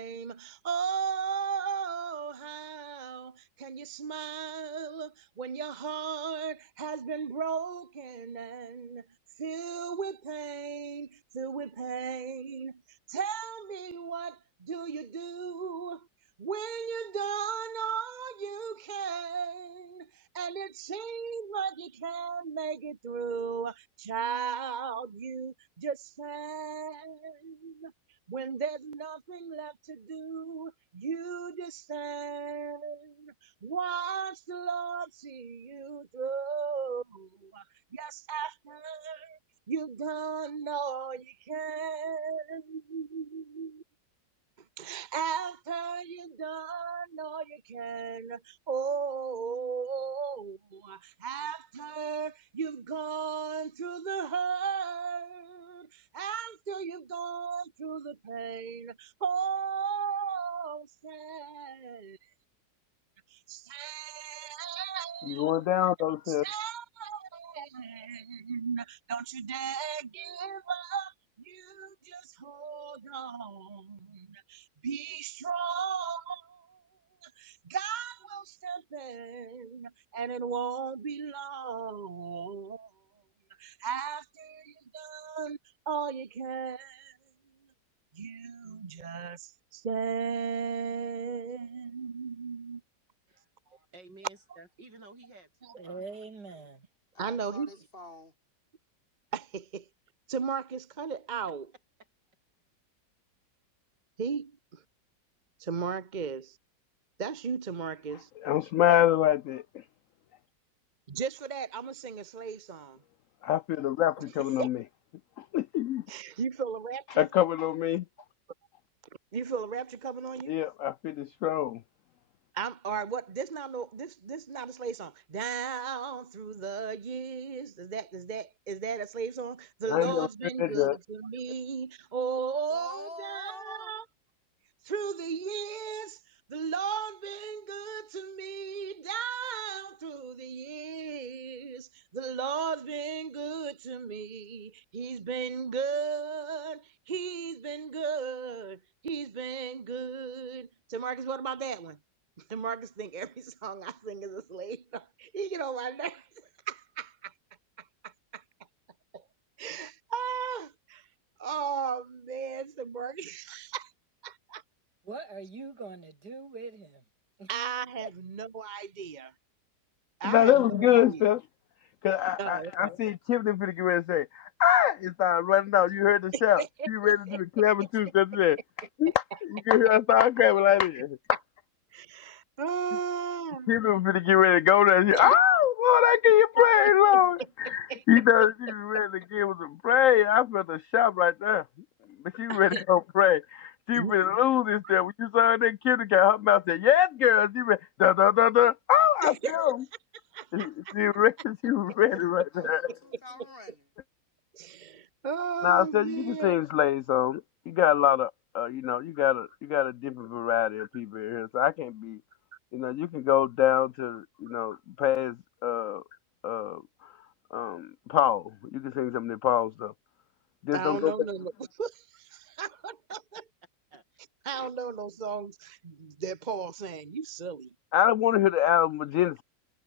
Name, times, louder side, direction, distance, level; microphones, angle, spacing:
voice 1, 0.0-9.0 9.4-12.8 13.1-16.1 16.4-27.9 28.3-37.6 37.9-39.4 39.7-43.8 44.8-62.2 63.3-65.6 66.3-76.8 77.2-82.9 83.6-85.6 85.9-87.2 88.1-92.8 97.2-97.7 99.3-99.8 100.3-101.7 104.2-104.8 105.6-106.6 107.2-108.3 111.1-113.0 114.6-114.7 116.1-117.3 119.3-120.6 122.5-134.0 134.8-136.2 136.5-152.0 152.5-156.3 156.7-157.3 157.8-158.4 159.1-159.2 159.6-161.1 161.4-163.9 164.2-164.6 167.5-169.3 170.2-171.2 172.4-172.9 176.3-177.4 181.9-183.7 185.1-185.4 187.9-188.0 188.9-189.0 192.5-192.8 193.9-194.2 199.2-199.5 200.3-200.9 204.5-206.6 220.7-223.4 224.4-227.7, right 6 dB, 35° right, 0.9 m, -36 dB
voice 2, 65.3-66.4 108.4-109.6 113.4-114.8 115.5-116.0 117.1-118.0 120.5-121.8 129.9-130.3 130.6-131.0 170.2-171.4 172.0-176.6 176.9-179.2 179.5-181.2 183.7-191.6 192.3-199.8 200.5-202.8 205.6-212.2 212.7-215.4 215.6-216.0 216.4-216.8 217.5-218.4 218.7-219.9 220.6-221.1 227.9-229.4, left 11 dB, 75° left, 0.7 m, -24 dB
voice 3, 93.3-96.0 223.9-224.0, right 3 dB, 90° right, 6.5 m, -54 dB
voice 4, 95.8-96.8 165.0-167.0 167.4-167.5 168.0-168.1, right 4 dB, 65° right, 3.8 m, -42 dB
voice 5, 97.1-98.3 132.7-133.9 202.1-202.2 202.5-203.8, left 2 dB, 30° left, 3.5 m, -46 dB
omnidirectional pair, 1.9 m